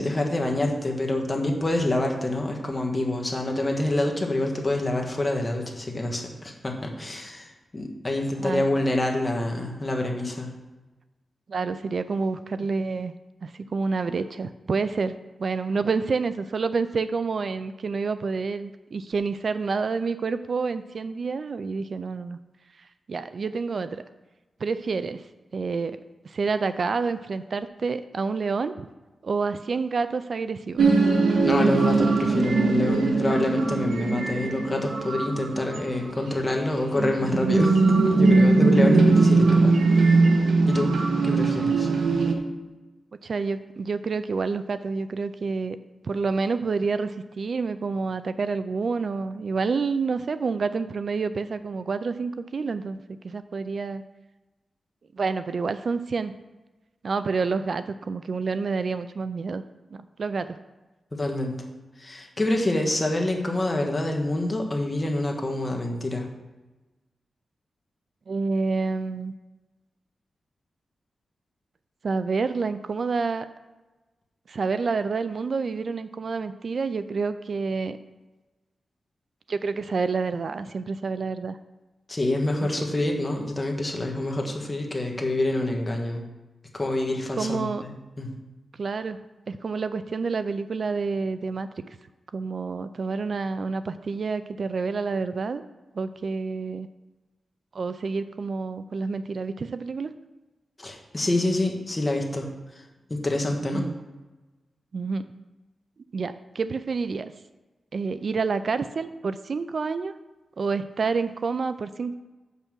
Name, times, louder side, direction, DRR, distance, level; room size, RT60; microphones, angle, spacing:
voice 1, 0.0-10.5 31.4-40.9 41.2-41.9 61.1-61.5 62.0-66.3 82.1-86.2 86.7-88.4 100.8-102.5 103.1-103.9, left 1 dB, 25° left, 1 dB, 1.4 m, -27 dB
voice 2, 11.5-13.1 13.4-22.4 22.8-24.0 24.6-25.2 25.5-28.9 29.2-30.9 43.1-45.8 46.0-53.0 53.2-54.0 55.1-56.3 57.0-59.6 59.9-60.6 68.3-69.3 72.0-73.5 74.5-78.0 79.5-81.6 87.4-87.9 88.8-91.7 92.3-95.6 95.9-96.9 97.7-100.1 103.6-104.0 104.9-105.3 106.1-107.3 107.9-110.1 110.6-112.1, right 4 dB, 55° right, 12 dB, 0.4 m, -28 dB
sound 1, 30.8-42.3, right 3 dB, 80° right, 1.0 m, -20 dB
7.0 x 5.6 x 6.2 m, 1.1 s
wide cardioid pair, 100°, 0 cm